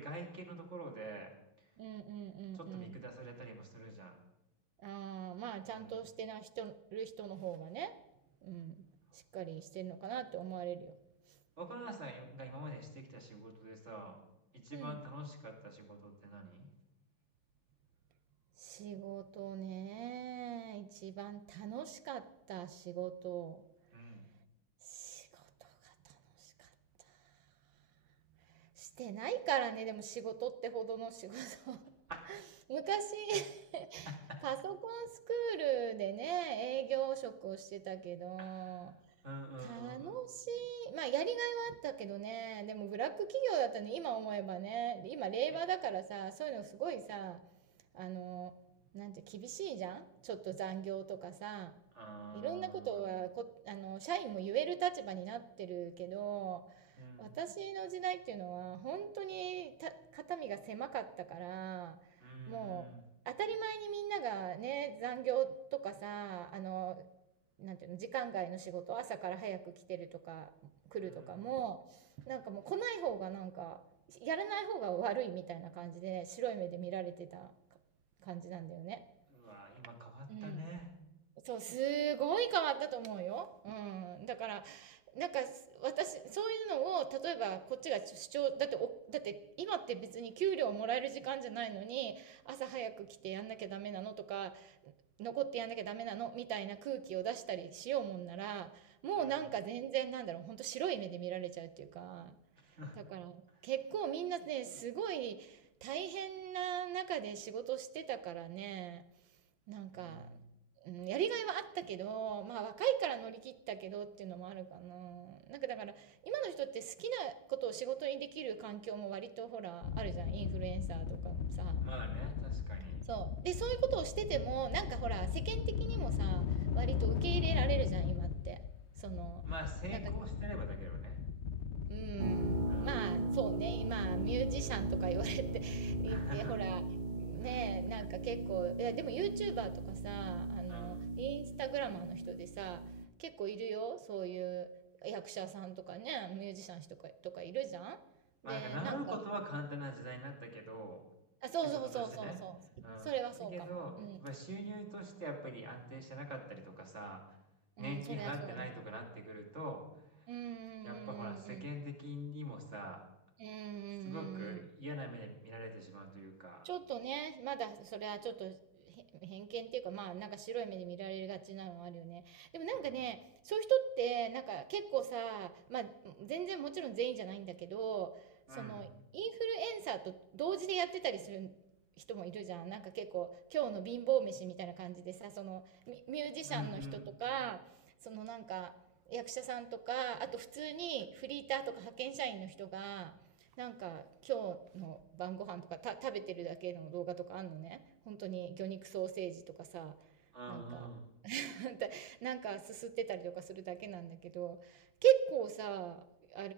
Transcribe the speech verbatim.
外見のところで、うんうんちょっと見うん下されたりもするじゃん。うん。ああ、まあちゃんとしてない人る人の方がね、うん、しっかりしてるのかなって思われるよ。若菜さんが今までしてきた仕事でさ、一番うん。楽しかった仕事って何？仕事ね、一番楽しかった仕事。うん。仕事が楽しかった。してないからね、でも仕事ってほどの仕事。昔、パソコンスクールでね、営業職をしてたけど、うんうんうんうん。楽しい。まあ、やりがいはあったけどね、でもブラック企業だったね、今思えばね。今、令和だからさ、そういうのすごいさ、あの、なんて厳しいじゃんちょっと残業とかさ。いろんなことあはこ、あの、社員も言える立場になってるけど、ーうん。私の時代っていうのは本当にた肩身が狭かったから、うんうもん。う当たり前にみんながね、残業とかさ、あの、なんていうの、時間外の仕事、朝から早く来てるとか、来るとかうんも、なんかもう来ない方がなんか、やらない方が悪いみたいな感じで、白い目で見られてた感じなんだよね。うわ、今変わったうん。ね。そう、すごい変わったと思うよ。うん。だから、なんか、私、そういうのを、例えば、こっちが主張、だってお、だって今って別に給料もらえる時間じゃないのに、朝早く来てやんなきゃダメなのとか、残ってやんなきゃダメなのみたいな空気を出したりしようもんなら、もうなんか全然なんだろう、ほんと白い目で見られちゃうっていうか、だから結構みんなね、すごい大変な中で仕事してたからね、なんか、うん。うん、やりがいはあったけど、まあ若いから乗り切ったけどっていうのもあるかな。なんかだから今の人って好きなことを仕事にできる環境も割とほらあるじゃん。インフルエンサーとかもさ。まあね、確かに。そう。で、そういうことをしてても、なんかほら世間的にもさ、割と受け入れられるじゃん、今って。その、まあなんか成功してればだけどね。ううん、まん。あそうね、今ミュージシャンとか言われていて、ほらねえ、なんか結構、いやでも YouTuber とかさ、あうのん。インスタグラマーの人でさ、結構いるよ、そういう役者さんとかね、ミュージシャンとかとかいるじゃん。まあなんかで、なんか、習うことは簡単な時代になったけど、あ、そう仕事とそうそうしてね。そうそう、それはうん。だけそうかも。うど、まあ、ん、収入としてやっぱり安定してなかったりとかさ、うん、そ年金れはそうだ。払ってないとかなってくると、うんうんやっぱほら世うん間的にもさ、うんうんうんうんすごうんうん。く嫌な目で見られてしまうというか、ちょっとね、まだそれはちょっとへ偏見っていうか、まあなんか白い目で見られがちなのはあるよね。でもなんかね、そういう人ってなんか結構さ、まあ全然もちろん全員じゃないんだけど、そのインフうん。ルエンサーと同時でやってたりする人もいるじゃん。なんか結構今日の貧乏飯みたいな感じでさ、そのミミュージシうんうャンの人とん。か、そのなんか役者さんとか、あと普通にフリーターとか派遣社員の人が、なんか今日の晩ご飯とかた食べてるだけの動画とかあんのね。本当に魚肉ソーセージとかさ、うなんか んうん。なんかすすってたりとかするだけなんだけど、結構さ、あれ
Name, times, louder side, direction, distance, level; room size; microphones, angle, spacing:
voice 1, 0.0-1.4 2.5-4.2 5.6-6.0 11.6-14.2 14.5-16.7 23.9-24.3 32.1-32.2 33.3-33.4 34.1-34.4 38.4-38.9 39.2-40.2 45.5-45.6 51.9-52.9 57.0-57.3 62.2-63.0 71.0-71.4 79.3-80.9 99.2-99.4 102.6-103.0 109.9-110.4 121.8-123.0 129.5-131.2 132.7-133.1 136.1-136.6 137.4-137.6 140.7-141.1 148.4-151.0 151.6-152.4 152.8-153.1 153.4-157.4 157.8-160.3 160.8-163.1 164.0-166.7 172.7-173.0 178.5-178.9 186.5-187.1 200.3-201.0, right 1 dB, 35° right, 2.4 m, -45 dB
voice 2, 1.8-3.0 4.8-8.0 8.4-8.8 9.1-10.9 14.7-15.0 18.6-23.6 24.9-26.7 28.8-31.8 32.3-32.4 32.7-34.1 34.4-38.9 39.6-47.4 47.9-48.5 48.9-51.7 52.3-56.9 57.2-62.0 62.5-62.9 63.3-67.0 67.6-70.5 70.9-73.8 74.1-77.5 78.2-79.0 80.3-80.7 81.4-94.9 95.2-102.4 103.0-109.0 109.7-110.3 110.8-121.8 123.1-128.6 129.0-129.4 129.9-130.0 131.9-136.8 137.2-142.8 143.2-144.7 145.0-148.0 148.4-149.2 151.4-152.6 153.0-154.2 157.8-158.7 160.3-161.7 163.4-164.7 166.6-178.2 178.6-178.9 179.1-181.5 182.1-186.9 187.2-187.6 188.0-188.7 189.1-193.1 193.6-197.8 198.1-200.0 200.5-200.9 201.2-206.5, right 10 dB, 70° right, 1.4 m, -39 dB
sound 1, 119.8-136.3, left 7 dB, 85° left, 0.6 m, -37 dB
sound 2, 132.2-143.0, right 3 dB, 85° right, 0.4 m, -38 dB
19.0 x 18.0 x 3.7 m
omnidirectional pair, 2.3 m